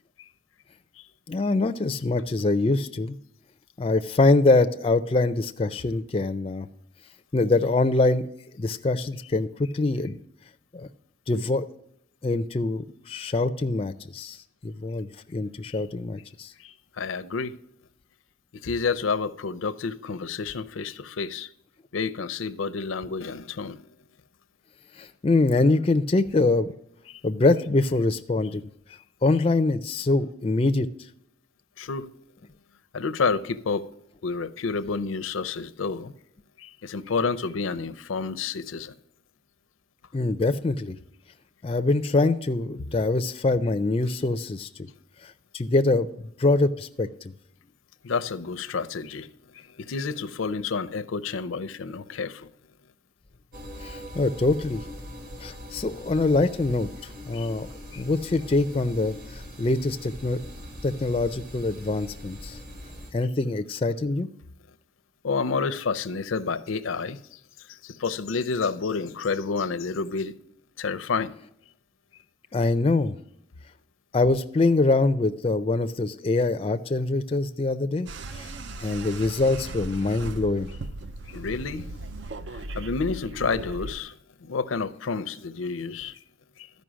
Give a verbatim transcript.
No, not as much as I used to. I find that outline discussion can, uh, you know, that online discussions can quickly uh, devolve into shouting matches, evolve into shouting matches. I agree. It's easier to have a productive conversation face to face where you can see body language and tone. Mm, and you can take a, a breath before responding. Online, it's so immediate. True. I do try to keep up with reputable news sources though. It's important to be an informed citizen. Mm, definitely. I've been trying to diversify my news sources too, to get a broader perspective. That's a good strategy. It's easy to fall into an echo chamber if you're not careful. Oh, totally. So, on a lighter note, uh, what's your take on the latest techno- technological advancements? Anything exciting you? Oh, I'm always fascinated by A I. The possibilities are both incredible and a little bit terrifying. I know. I was playing around with uh, one of those A I art generators the other day, and the results were mind blowing. Really? I've been meaning to try those. What kind of prompts did you use?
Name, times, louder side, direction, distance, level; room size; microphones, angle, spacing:
voice 1, 1.3-3.2 3.8-6.7 7.3-8.2 8.6-10.2 10.7-10.9 11.3-11.7 12.2-14.4 14.6-16.5 25.0-26.7 27.2-28.6 29.2-30.9 40.1-41.0 41.6-44.9 45.2-46.1 46.4-47.1 53.8-54.8 55.4-56.9 57.2-57.7 58.0-60.4 60.8-62.6 63.1-64.3 72.5-73.2 74.1-78.5 78.8-80.7, left 2 dB, 30° left, 0.4 m, -24 dB
voice 2, 16.6-17.6 18.6-21.5 21.9-23.8 27.1-27.2 31.8-32.1 32.9-33.9 34.2-36.1 36.6-38.9 48.0-49.3 49.6-52.5 57.3-57.5 57.9-58.0 65.2-67.4 67.7-70.4 70.8-71.3 81.3-81.9 82.7-84.1 84.4-86.1 86.6-86.7, left 4 dB, 85° left, 0.6 m, -29 dB
sound 1, 53.5-63.1, equal, 45° right, 1.6 m, -42 dB
sound 2, 78.1-84.0, right 2 dB, 65° right, 0.5 m, -37 dB
12.5 x 5.3 x 6.2 m
head